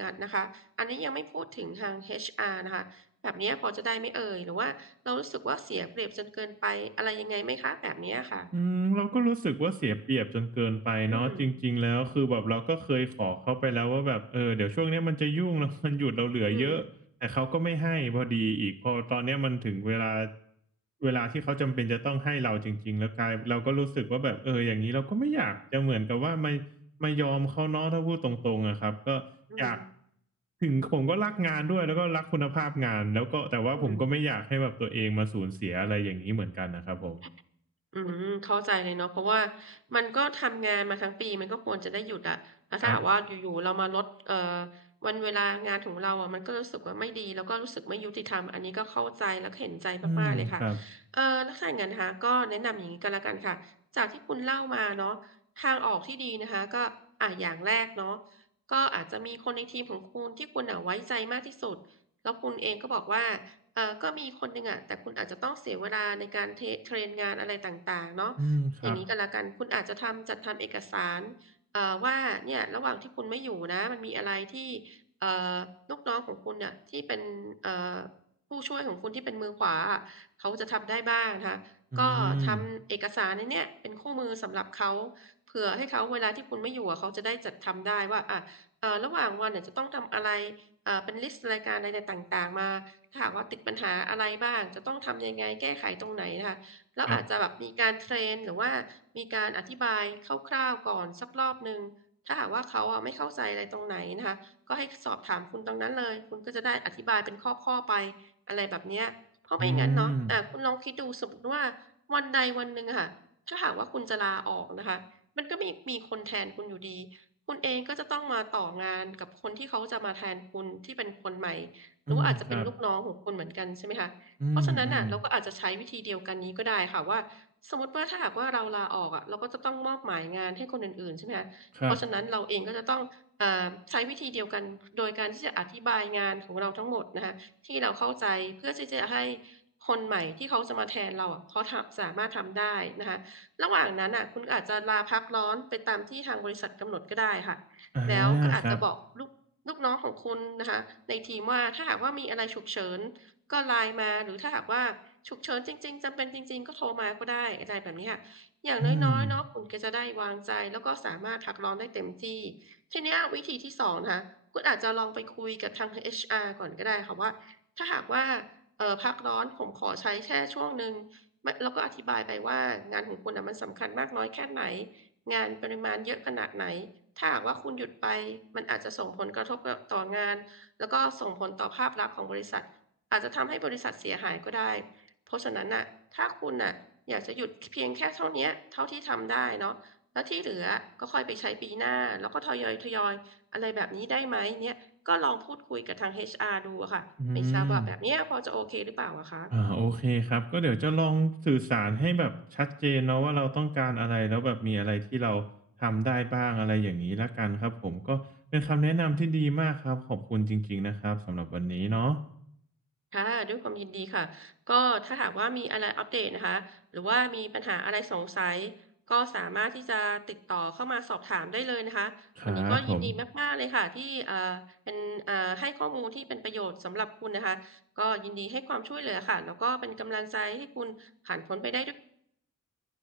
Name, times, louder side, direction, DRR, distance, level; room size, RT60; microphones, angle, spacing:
voice 1, 0.0-8.5 11.1-11.5 16.5-16.8 29.5-29.8 33.7-34.1 37.9-55.3 55.6-56.9 57.2-58.2 58.7-61.8 62.2-68.3 68.8-71.3 71.7-78.1 78.5-81.6 82.0-90.5 90.9-101.9 102.3-108.1 108.5-109.1 109.5-111.7 112.1-113.1 113.5-115.0 115.4-117.2 117.5-119.2 119.4-133.1 133.4-149.3 149.7-153.1 153.5-154.9 155.2-164.2 164.5-168.4 168.8-171.0 171.4-176.9 177.2-182.6 183.1-184.8 185.3-185.8 186.1-186.7 187.1-189.8 190.1-194.7 195.1-197.0 197.3-199.5 213.1-218.7 219.1-220.2 220.5-231.9, right 4 dB, 45° right, 14 dB, 1.0 m, -32 dB
voice 2, 8.5-16.9 17.2-20.3 21.0-26.6 27.0-29.2 29.6-29.9 30.6-37.2 42.8-43.0 50.0-50.8 68.4-69.0 81.9-82.6 97.1-97.2 109.6-110.3 122.1-122.7 124.4-125.1 131.7-132.0 147.9-148.8 158.8-159.3 197.2-197.9 199.5-205.5 205.8-208.3 208.5-212.2 222.4-223.1, right 3 dB, 25° right, 4 dB, 0.7 m, -28 dB
16.5 x 11.0 x 6.6 m, 0.67 s
wide cardioid pair, 65°, 31 cm